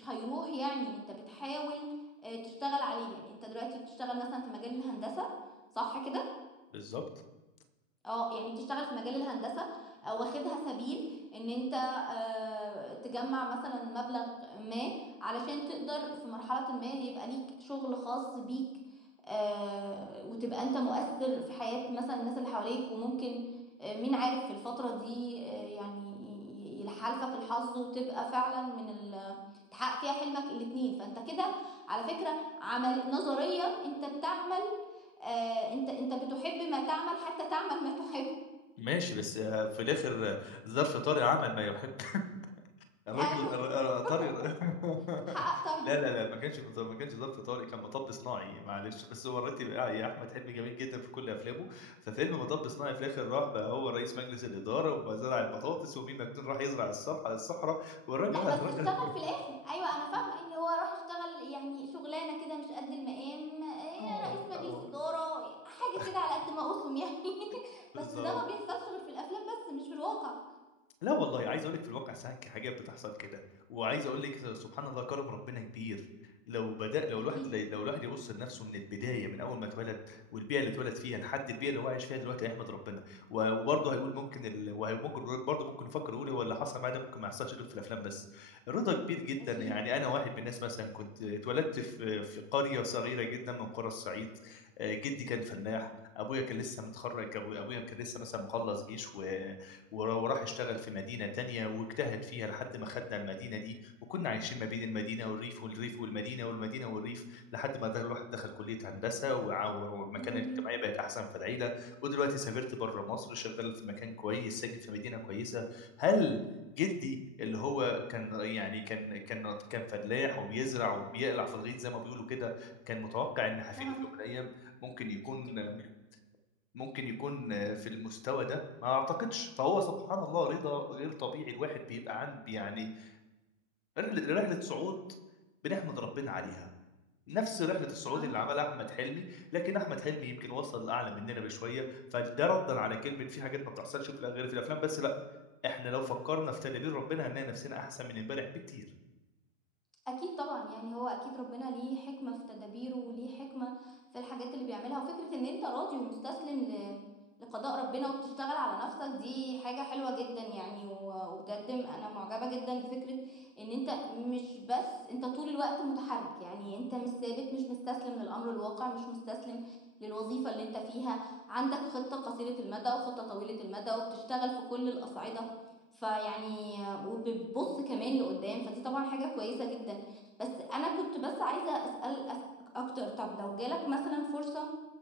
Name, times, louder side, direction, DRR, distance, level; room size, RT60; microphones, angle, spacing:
voice 1, 0.0-1.8 2.2-5.3 5.8-6.2 8.0-18.6 19.2-23.4 23.8-29.4 29.7-34.7 35.2-38.3 43.1-43.5 44.2-44.5 45.3-45.9 58.3-58.6 58.8-70.4 77.3-77.5 89.6-89.7 110.2-110.6 123.8-124.0 138.1-138.3 150.1-157.0 157.5-175.5 176.0-182.4 182.7-184.7, right 1 dB, ahead, 0 dB, 0.6 m, -37 dB
voice 2, 6.7-7.0 38.8-42.2 43.1-45.3 45.9-59.1 64.0-64.9 66.0-66.1 67.9-68.4 71.0-73.4 73.7-76.0 76.5-95.9 96.1-116.4 116.8-123.9 124.1-125.9 126.7-133.1 134.0-135.0 135.6-136.7 137.3-145.1 145.6-148.8, left 4 dB, 45° left, 7 dB, 1.6 m, -36 dB
22.5 x 8.0 x 3.8 m, 1.1 s
hypercardioid pair, 175°, 40 cm